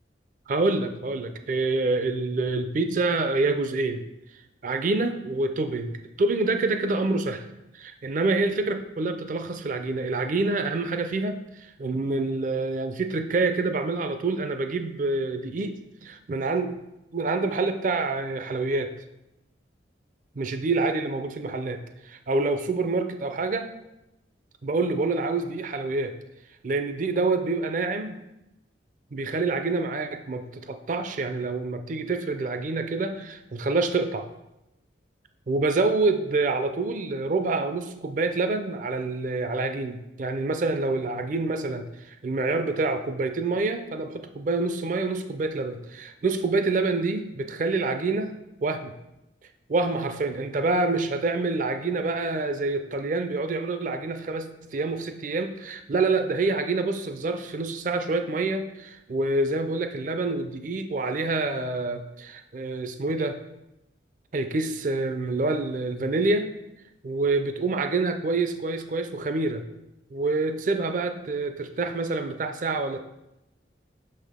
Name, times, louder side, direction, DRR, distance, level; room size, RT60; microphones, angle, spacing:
voice 1, 0.5-4.0 4.6-7.4 7.7-15.8 16.0-16.8 17.1-18.9 20.4-21.8 22.0-23.7 24.6-26.1 26.6-28.2 29.1-34.3 35.5-48.9 49.7-63.4 64.3-66.5 67.0-69.6 70.1-73.0, right 3 dB, 45° right, 8 dB, 0.4 m, -27 dB
6.3 x 5.6 x 3.6 m, 0.91 s
head